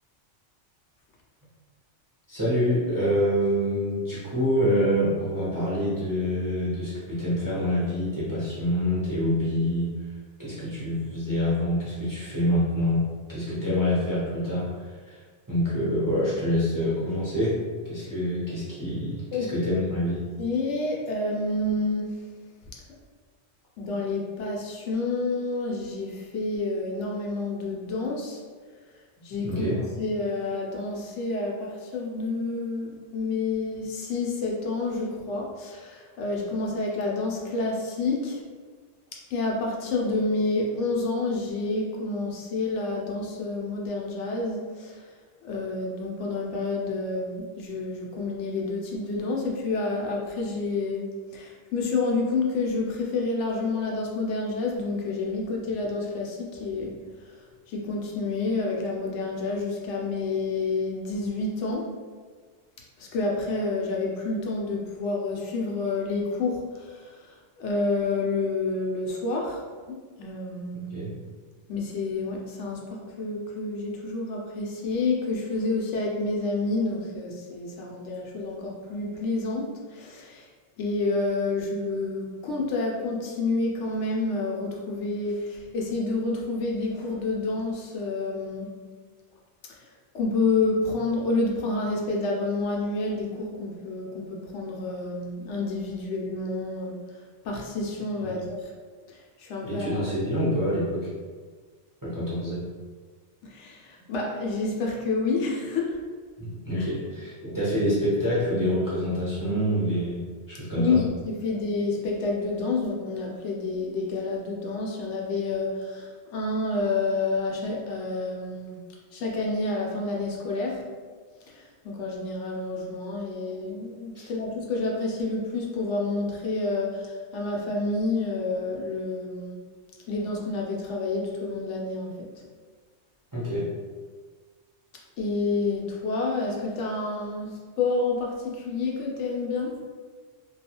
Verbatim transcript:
Salut, euh, du coup, euh, on va parler de, de ce que tu aimes faire dans la vie, tes passions, tes hobbies, qu'est-ce que tu faisais avant, qu'est-ce que tu fais maintenant, qu'est-ce que tu aimerais faire plus tard. Donc euh, voilà, je te laisse euh, commencer. Qu'est-ce que qu'est-ce qui qu'est-ce que Ok. tu aimes dans la vie? euh, Dans les passions, j'ai fait euh, énormément de danse. J'ai Ok, commencé à danser à partir de mes six sept ans, je crois. Euh, j'ai commencé avec la danse classique. Et à partir de mes onze ans, j'ai commencé la danse euh, moderne jazz. Euh, donc pendant une période, euh, je, je combinais les deux types de danse. Et puis euh, après, j'ai, je me suis rendu compte que je préférais largement la danse moderne jazz. Donc euh, j'ai mis de côté la danse classique et j'ai continué avec la moderne jazz jusqu'à mes dix-huit ans. Parce qu'après, euh, j'avais plus le temps de pouvoir euh, suivre euh, les cours euh, le, le soir. Euh, ok. Mais c'est ouais, c'est un sport que, que j'ai toujours apprécié, que je faisais aussi avec mes amis, donc euh, c'est, ça rendait la chose encore plus plaisante. Et euh, je compte à continuer quand même, euh, retrouver, essayer de retrouver des cours de danse euh, qu'on peut prendre, au lieu de prendre un espèce d'abonnement annuel, des cours qu'on peut, qu'on peut prendre euh, individuellement, euh, par session, on va dire. Je suis un peu Et à tu dansais la... bien ou pas à l'époque? Enfin, quand on faisait. Bah, j'espère que oui. Ok. Et t'as fait des spectacles ou des représentations ou des choses comme ça? Oui, j'ai fait des spectacles de danse, donc on appelait des, des galas de danse. Il y en avait euh, un euh, à chaque, euh, chaque année à la fin de l'année scolaire, donc en général en juin. Et c'était la chose que j'appréciais le plus, pouvoir montrer euh, à ma famille euh, le- les danses qu'on avait travaillées tout au long de l'année en fait. Ok. Et toi, est-ce que tu as un sport en particulier que tu aimes bien?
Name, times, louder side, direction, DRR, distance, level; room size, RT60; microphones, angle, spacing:
voice 1, 2.3-9.9 10.4-15.2 15.5-20.2 29.4-29.8 70.7-71.1 98.2-98.3 99.6-101.1 102.0-102.7 106.4-111.0 124.1-124.3 133.3-133.7, equal, 20° right, -9 dB, 0.6 m, -26 dB
voice 2, 20.4-22.3 23.8-28.4 29.2-38.4 39.3-45.1 45.4-57.0 57.7-61.9 63.0-71.1 71.7-80.5 80.8-88.8 89.8-89.9 90.1-97.0 97.4-98.7 99.1-100.0 103.4-106.0 106.7-106.9 110.8-118.8 119.1-120.9 121.5-129.6 130.1-132.4 135.2-139.8, left 3 dB, 80° left, -1 dB, 0.9 m, -29 dB
2.3 x 2.3 x 2.8 m, 1.5 s
omnidirectional pair, 1.2 m